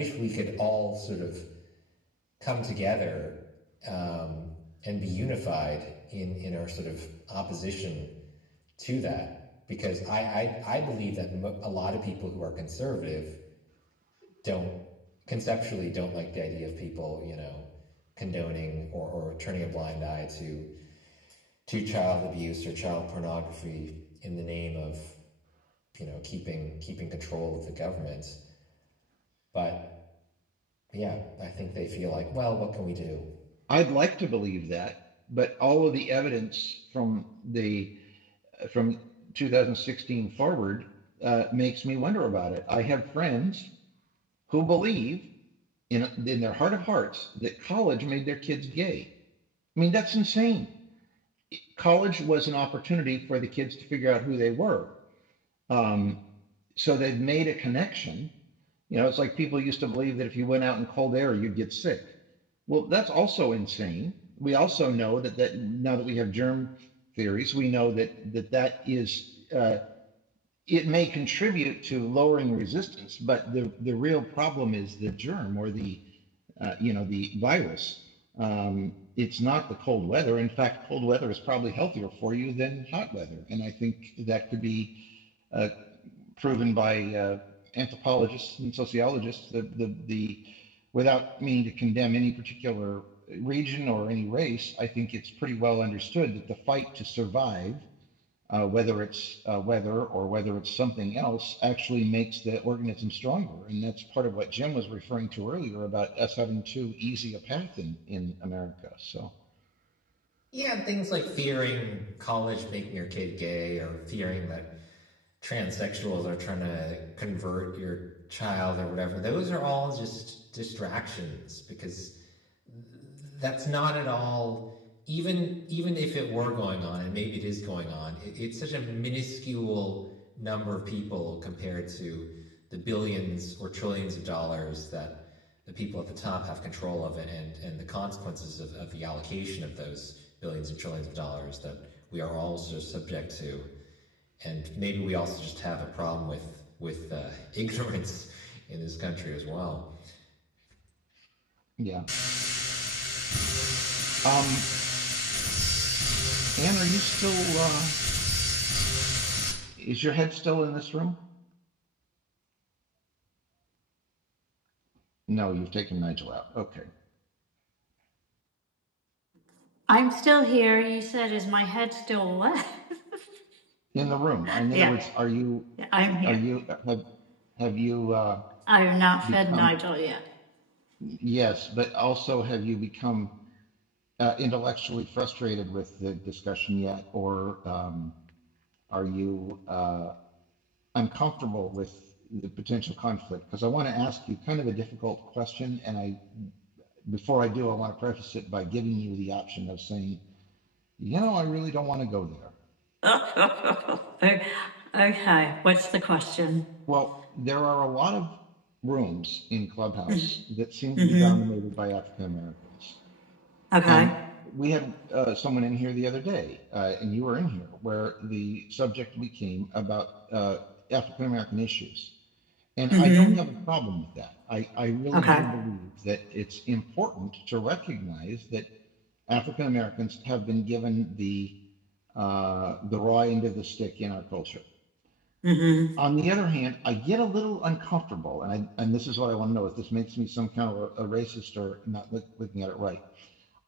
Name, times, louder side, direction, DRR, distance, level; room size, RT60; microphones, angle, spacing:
voice 1, 0.0-1.4 2.4-3.3 3.8-4.5 4.8-8.1 8.8-9.3 9.7-13.3 14.4-14.7 15.3-17.6 18.2-20.6 21.0-21.1 21.7-23.9 24.2-25.1 25.9-28.3 29.5-29.8 30.9-33.3 110.5-115.1 115.4-118.0 118.3-122.1 122.7-124.6 125.1-130.0 130.4-132.3 132.7-135.1 135.7-141.8 142.1-143.7 144.4-146.5 146.8-150.2, equal, 20° left, -3 dB, 5.6 m, -33 dB
voice 2, 33.7-35.0 35.3-37.9 38.6-39.0 39.3-40.8 41.2-43.7 44.5-45.2 45.9-49.1 49.8-50.7 51.5-54.9 55.7-56.2 56.8-58.3 58.9-62.0 62.7-66.7 67.2-69.8 70.7-76.0 76.6-78.0 78.4-85.2 85.5-85.7 86.4-87.4 87.7-93.0 93.3-97.8 98.5-108.7 109.0-109.3 151.8-152.1 153.9-154.6 156.6-158.0 159.8-161.2 165.3-166.9 173.9-175.6 176.1-177.0 177.6-178.4 179.2-179.7 181.0-183.3 184.2-188.1 188.9-190.1 190.9-192.0 192.3-196.5 197.0-200.2 201.0-202.5 206.9-208.3 208.8-212.5 212.8-213.0 213.9-214.1 214.5-220.6 220.9-222.1 222.8-228.7 229.3-231.5 232.1-234.6 236.0-243.3, right 4 dB, 40° right, 8 dB, 0.5 m, -29 dB
sound 1, 152.1-159.5, left 1 dB, 50° left, 5.0 m, -29 dB
voice 3, 169.9-172.8 173.1-173.2 174.5-174.9 175.9-176.4 178.7-180.2 203.0-206.6 210.1-210.3 211.0-211.4 213.7-214.1 222.9-223.4 225.1-225.4 235.4-235.9, right 2 dB, 75° right, 4 dB, 1.4 m, -22 dB
30.0 x 15.0 x 3.2 m, 0.85 s
head